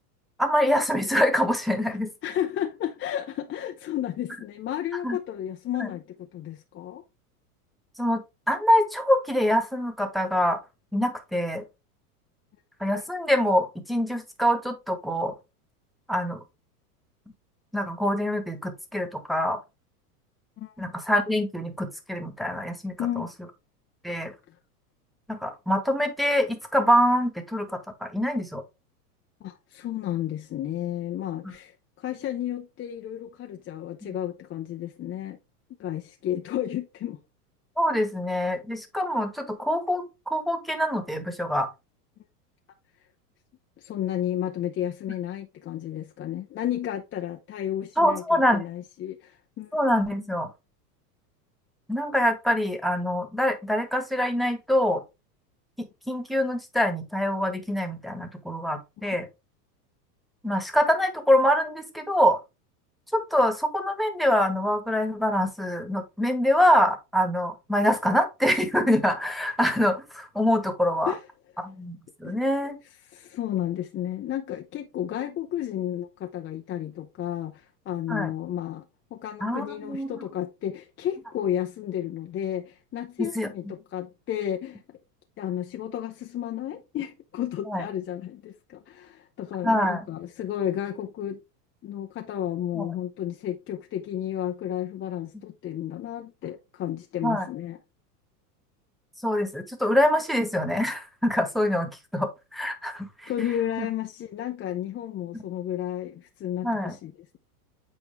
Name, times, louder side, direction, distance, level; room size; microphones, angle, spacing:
voice 1, 0.4-2.1 5.0-5.2 5.8-5.9 8.0-10.6 10.9-11.6 12.8-15.3 16.1-16.4 17.7-19.6 20.8-23.3 24.0-24.3 25.3-28.6 31.4-31.5 34.1-34.2 37.8-41.7 48.0-48.6 49.7-50.5 51.9-55.0 55.8-59.3 60.4-62.4 63.1-71.1 71.6-72.8 78.1-78.3 79.4-80.2 83.2-83.5 87.7-87.8 89.6-90.0 92.7-92.9 97.2-97.5 99.2-103.3 103.8-103.9 105.3-105.4 106.6-106.9, equal, ahead, 1.6 m, -25 dB
voice 2, 1.9-7.0 20.6-20.7 23.0-23.3 29.4-35.4 35.8-37.2 43.8-49.8 71.1-71.2 72.2-72.4 73.1-78.8 79.1-84.8 85.4-91.4 91.8-97.8 103.3-107.4, left 11 dB, 25° left, 0.7 m, -32 dB
8.2 x 4.5 x 3.5 m
hypercardioid pair, 105°, 47 cm